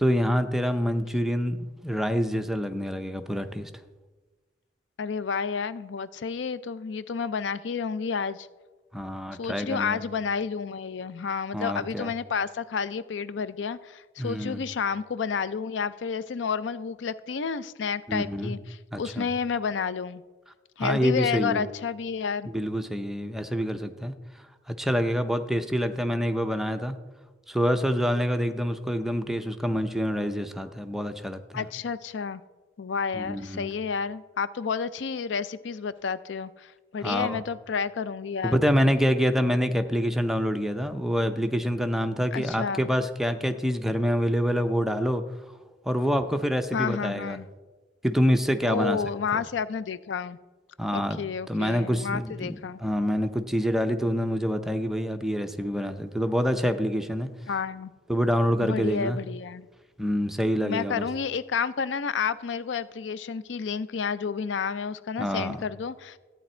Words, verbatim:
तो यहाँ तेरा मंचूरियन राइस जैसा लगने लगेगा पूरा टेस्ट। अरे वाह यार, बहुत सही है ये तो। ये तो मैं बना के ही रहूंगी आज। हाँ सोच ट्राई रही हूँ करना। आज बना ही लूँ मैं ये। हाँ मतलब और अभी तो क्या। मैंने पास्ता खा लिया, पेट भर गया। सोच रही हूँ कि हम्म। शाम को बना लूँ, या फिर जैसे नॉर्मल भूख लगती है ना स्नैक हम्म टाइप की, हम्म, अच्छा। उसमें ये मैं बना लूँ। हाँ हेल्दी ये भी भी रहेगा सही और है। अच्छा भी है यार। बिल्कुल सही है, ये ऐसा भी कर सकते हैं। अच्छा लगेगा, बहुत टेस्टी लगता है, मैंने एक बार बनाया था। सोया सॉस डालने के बाद एकदम उसको एकदम टेस्ट उसका मंचूरियन राइस जैसा आता है, बहुत अच्छा लगता है। अच्छा अच्छा। वाह यार, हम्म। सही है यार। आप तो बहुत अच्छी रेसिपीज बताते हो। बढ़िया है, मैं तो हाँ। अब ट्राई करूंगी वो यार। पता है मैंने क्या किया था, मैंने एक एप्लीकेशन डाउनलोड किया था, वो एप्लीकेशन का नाम था कि अच्छा। आपके पास क्या क्या चीज़ घर में अवेलेबल है वो डालो, और वो आपको फिर रेसिपी हाँ हाँ बताएगा हाँ। कि तुम इससे क्या ओ, बना सकते वहां हो। से आपने देखा। ओके हाँ तो ओके। मैंने कुछ, वहां से देखा। हाँ मैंने कुछ चीज़ें डाली तो उन्होंने मुझे बताया कि भाई आप ये रेसिपी बना सकते हो, तो बहुत अच्छा एप्लीकेशन है। हाँ। तो वो डाउनलोड करके बढ़िया है देखना। बढ़िया है। हम्म, सही मैं लगेगा बस। करूंगी, एक काम करना ना, आप मेरे को एप्लीकेशन की लिंक या जो भी नाम है उसका ना सेंड कर हाँ दो।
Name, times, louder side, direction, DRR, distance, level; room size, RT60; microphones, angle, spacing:
voice 1, 0.0-3.7 8.9-10.0 11.5-12.1 14.2-14.6 18.1-18.5 18.9-19.3 20.8-21.7 22.5-24.1 24.8-27.0 27.5-31.7 33.1-33.7 37.0-37.4 38.4-45.2 45.9-47.4 48.0-49.0 49.3-49.4 50.8-51.2 51.5-57.3 58.1-59.2 60.0-61.0 65.2-65.6, equal, ahead, 7 dB, 0.6 m, -26 dB
voice 2, 5.0-8.5 9.4-20.2 20.8-22.5 31.5-32.4 32.8-38.7 42.3-42.9 46.7-47.5 48.7-50.4 50.9-52.8 57.5-57.9 58.6-59.7 60.6-66.2, left 6 dB, 90° left, 16 dB, 0.5 m, -30 dB
14.0 x 9.1 x 4.3 m, 1.3 s
head